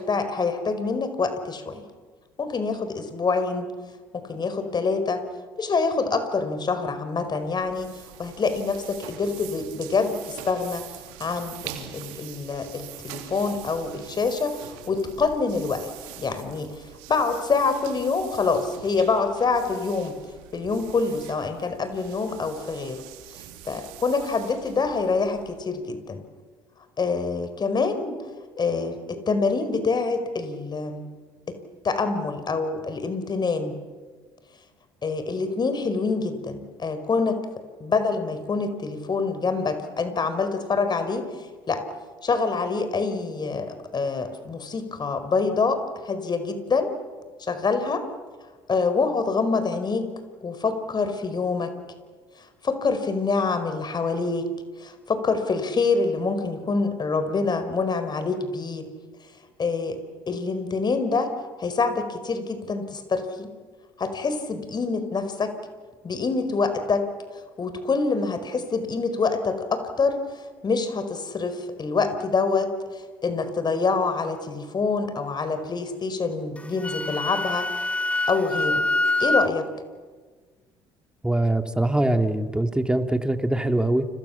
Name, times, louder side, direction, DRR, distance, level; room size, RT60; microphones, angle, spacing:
voice 1, 0.0-1.8 2.4-3.7 4.1-5.2 5.6-7.9 8.2-10.9 11.2-15.9 16.2-20.2 20.5-23.0 23.6-26.2 27.0-28.2 28.6-31.1 31.5-31.6 31.8-33.8 35.0-37.4 37.8-41.8 42.2-46.9 47.4-48.0 48.7-50.1 50.4-51.7 52.6-54.5 54.8-58.9 59.6-61.3 61.6-63.5 64.0-65.6 66.0-67.1 67.6-70.2 70.6-77.7 78.3-78.8 79.2-79.7, left 4 dB, 35° left, 9 dB, 4.9 m, -26 dB
sound 1, 7.3-25.7, right 12 dB, 80° right, 3.0 m, -44 dB
Wind instrument woodwind instrument, 76.6-79.5, left 2 dB, 10° left, 1.0 m, -25 dB
voice 2, 81.2-84.1, right 1 dB, 5° right, 7 dB, 3.0 m, -23 dB
30.0 x 26.5 x 7.3 m, 1.5 s
hypercardioid pair, 65°, 12 cm